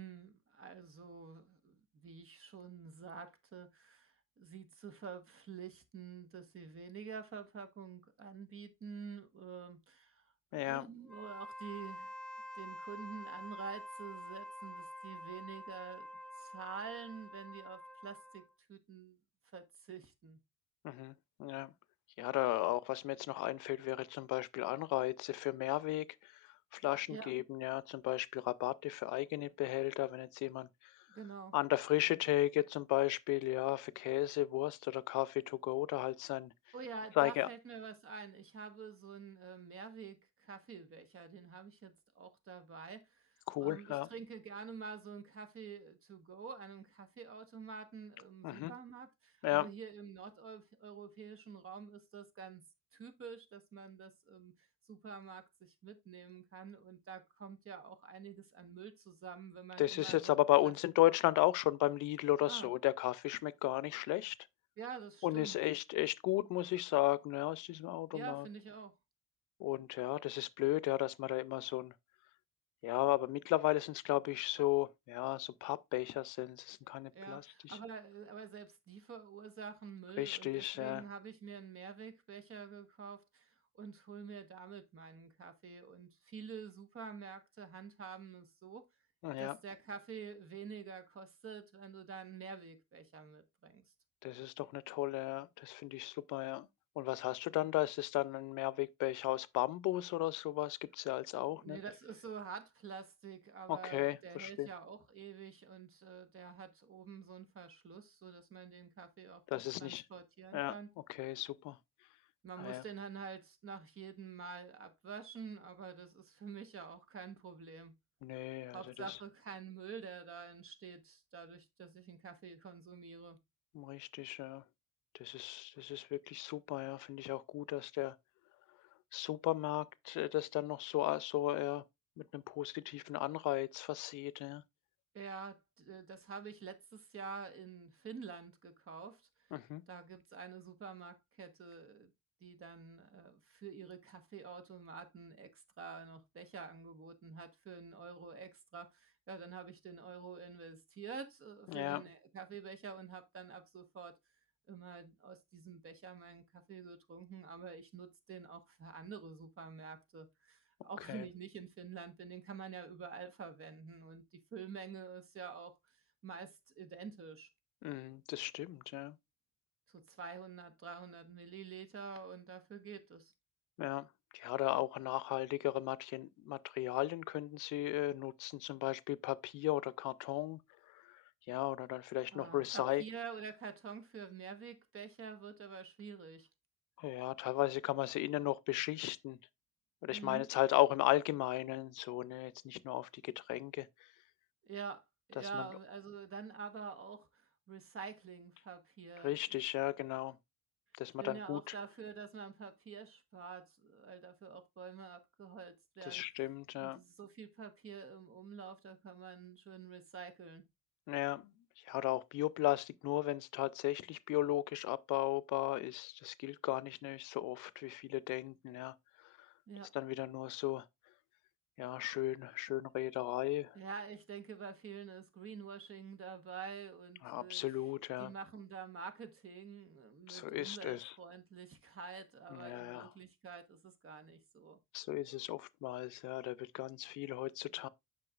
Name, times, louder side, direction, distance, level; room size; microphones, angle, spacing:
voice 1, 0.0-10.2 10.6-12.1 12.5-16.1 16.4-18.4 18.7-19.2 19.5-20.4 27.0-27.3 31.1-31.6 36.7-43.3 43.6-52.6 52.9-60.7 62.5-62.7 64.8-65.6 68.1-68.9 77.1-88.9 89.4-93.8 101.4-110.9 112.4-118.0 118.7-123.4 135.1-139.2 139.5-139.6 139.9-142.1 142.4-154.1 154.7-165.7 166.2-167.5 169.9-173.3 182.3-186.5 190.1-190.5 194.6-195.0 195.3-199.7 201.2-206.5 206.8-210.6 219.7-219.9 223.7-234.8, right 6 dB, 45° right, 1.1 m, -48 dB
voice 2, 10.5-10.9 20.8-21.1 21.4-21.7 22.2-26.3 26.7-30.7 31.5-36.5 37.2-37.5 43.5-44.1 48.4-48.7 49.4-49.7 59.8-64.4 65.2-68.5 69.6-71.9 72.8-77.8 80.2-81.0 89.2-89.6 94.2-96.7 97.0-101.8 103.7-104.7 109.5-110.0 110.5-110.7 111.1-111.8 112.6-112.8 118.2-118.8 119.1-119.2 123.7-124.6 125.2-128.1 129.1-131.8 132.2-134.6 139.5-139.8 151.7-152.0 161.1-161.2 167.8-169.2 173.8-174.1 174.3-180.6 181.5-183.0 187.0-189.4 190.0-193.9 195.4-195.7 199.2-200.3 201.0-201.7 206.1-207.0 211.1-211.5 211.9-218.9 219.9-220.8 221.8-223.8 227.2-228.3 230.3-231.1 232.5-233.1 234.9-237.9, left 17 dB, 90° left, 0.5 m, -35 dB
Wind instrument woodwind instrument, 11.0-18.5, left 1 dB, ahead, 0.6 m, -48 dB
7.7 x 5.6 x 2.4 m
cardioid pair, 90°, 30 cm